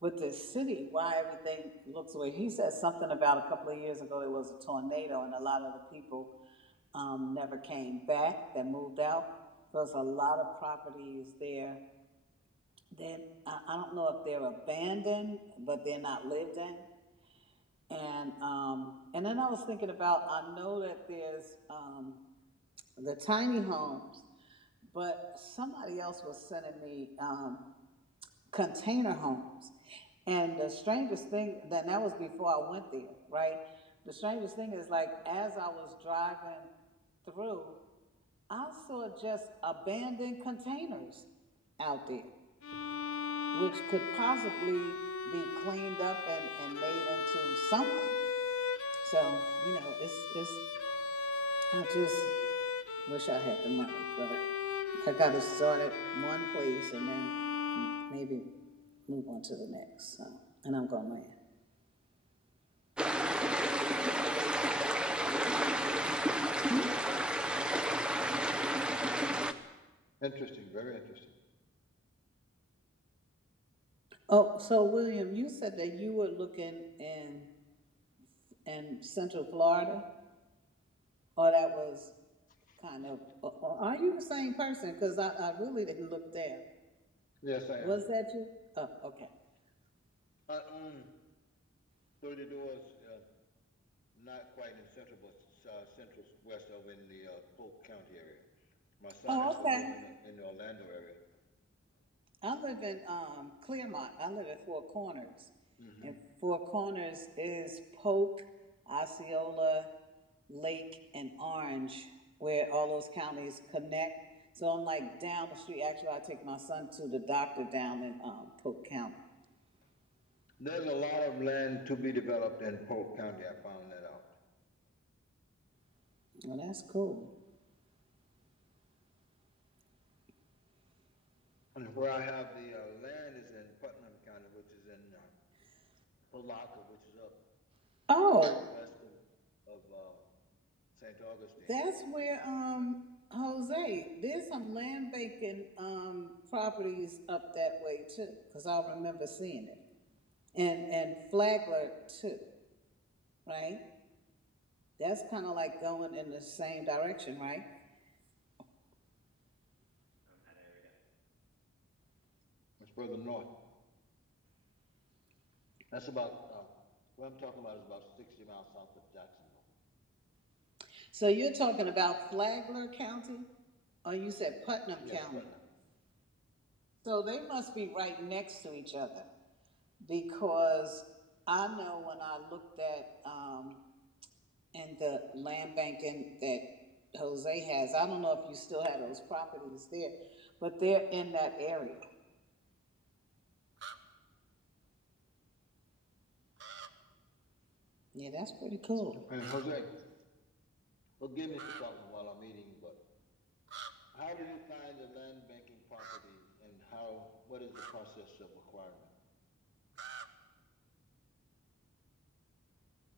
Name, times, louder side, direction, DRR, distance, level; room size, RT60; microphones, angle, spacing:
voice 1, 0.0-6.3 6.9-9.2 9.7-11.8 12.9-16.8 17.9-21.4 21.7-22.1 23.0-24.0 24.5-24.6 24.9-27.6 28.5-29.4 29.9-33.6 34.0-36.7 37.3-37.7 38.5-41.2 41.8-42.2 43.5-45.0 45.3-48.1 49.0-50.5 51.7-52.3 53.1-54.4 55.0-57.3 57.8-58.4 59.1-60.4 60.6-61.3 74.3-77.5 78.7-80.0 81.4-82.0 82.8-86.6 87.8-88.5 88.7-89.3 99.3-99.9 102.4-105.3 106.0-106.2 106.4-108.3 108.9-109.9 110.5-110.8 111.1-112.1 112.4-114.1 114.6-119.1 126.4-127.3 138.1-138.6 141.7-142.9 143.3-149.7 150.5-152.4 153.5-153.8 155.0-157.6 170.9-173.4 174.0-175.4 177.0-179.2 180.0-181.0 181.5-183.8 184.7-186.6 187.1-190.1 190.4-191.9 198.1-199.2, right 1 dB, 25° right, 8 dB, 1.4 m, -35 dB
Bowed string instrument, 42.6-58.6, left 4 dB, 85° left, 1.1 m, -36 dB
sound 1, 63.0-69.5, equal, 5° right, 0.9 m, -32 dB
voice 2, 70.2-71.3 82.7-83.1 87.4-88.0 90.5-91.1 92.2-93.2 94.2-98.4 99.0-101.2 105.8-106.1 120.6-124.2 131.7-135.3 136.3-137.3 138.7-139.2 139.7-140.2 141.0-141.7 162.8-163.5 165.9-166.7 167.2-169.6 175.0-175.6 199.3-199.9 201.2-202.9 204.1-209.1, left 2 dB, 40° left, 4 dB, 2.0 m, -43 dB
voice 3, 160.3-160.9 204.4-204.5, right 2 dB, 75° right, -1 dB, 2.8 m, -57 dB
sound 2, 193.8-194.0 196.6-196.9 199.4-199.6 201.5-201.8 203.7-203.9 206.0-206.2 207.7-207.9 210.0-210.3, right 6 dB, 55° right, 1.2 m, -46 dB
20.0 x 15.5 x 9.6 m, 1.1 s
head